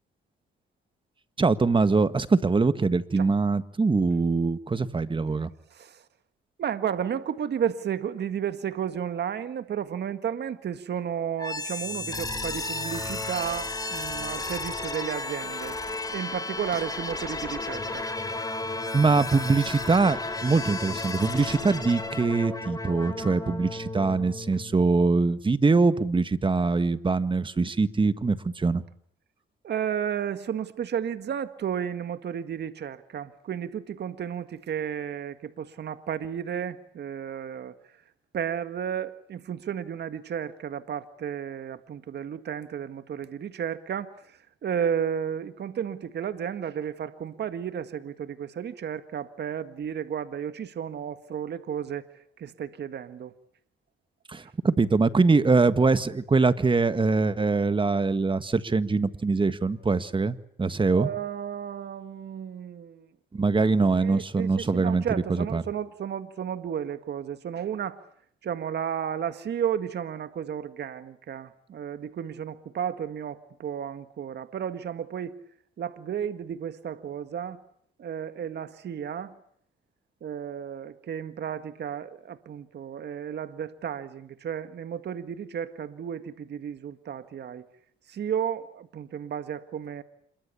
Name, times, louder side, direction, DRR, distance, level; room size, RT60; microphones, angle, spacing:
voice 1, 1.4-5.5 18.9-28.8 54.3-61.1 63.3-65.6, right 4 dB, 25° right, 12 dB, 1.7 m, -23 dB
voice 2, 5.7-6.0 6.6-15.8 16.1-18.1 29.6-37.7 38.3-52.1 52.4-53.3 60.9-63.1 64.0-68.0 68.4-75.3 75.8-77.6 78.0-79.3 80.2-87.6 88.1-90.0, right 8 dB, 60° right, 11 dB, 1.9 m, -33 dB
sound 1, 11.4-25.3, left 2 dB, 20° left, 4.9 m, -33 dB
27.5 x 23.0 x 8.5 m, 0.65 s
cardioid pair, 90°, 20 cm